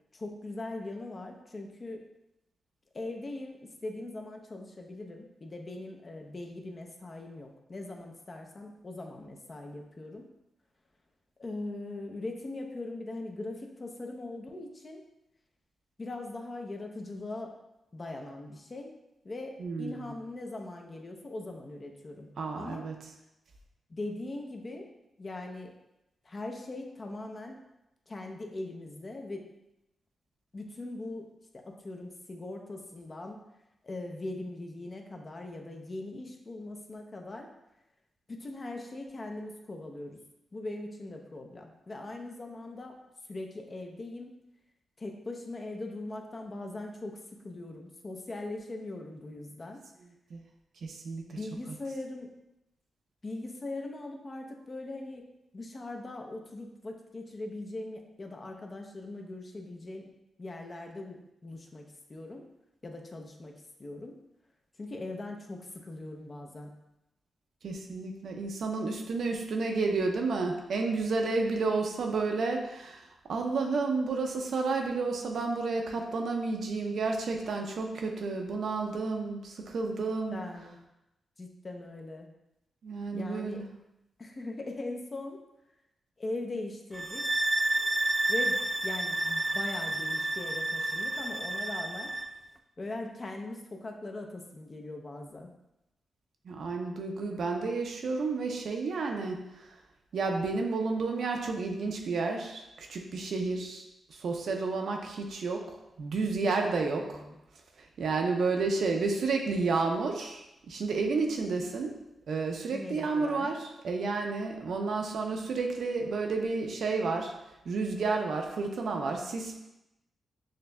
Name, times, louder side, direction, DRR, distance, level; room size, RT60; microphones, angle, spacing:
voice 1, 0.1-2.0 2.9-10.2 11.4-15.0 16.0-17.5 17.9-18.9 19.2-22.9 23.9-24.9 25.2-25.7 26.3-27.6 28.1-29.5 30.5-31.3 31.5-33.4 33.8-37.5 38.3-40.2 40.5-43.0 43.3-44.3 45.0-49.8 51.3-52.3 53.2-55.2 55.5-60.0 60.4-62.4 62.8-64.1 64.8-66.8 80.3-80.8 81.4-82.3 83.1-83.6 84.2-85.4 86.2-87.2 88.3-92.1 92.8-95.5 106.7-107.4 112.7-113.5, left 2 dB, 40° left, 2 dB, 0.6 m, -40 dB
voice 2, 19.6-20.1 22.4-23.1 50.3-50.4 50.8-51.2 51.7-51.8 67.6-73.0 73.3-80.5 82.8-83.7 96.5-99.7 100.1-103.8 104.1-105.6 106.0-107.2 108.0-112.0 112.3-117.3 117.7-119.5, right 4 dB, 75° right, 2 dB, 0.6 m, -31 dB
sound 1, 86.9-92.3, right 2 dB, 15° right, 0.4 m, -30 dB
6.4 x 2.6 x 2.2 m, 0.90 s
cardioid pair, 80°, 0 cm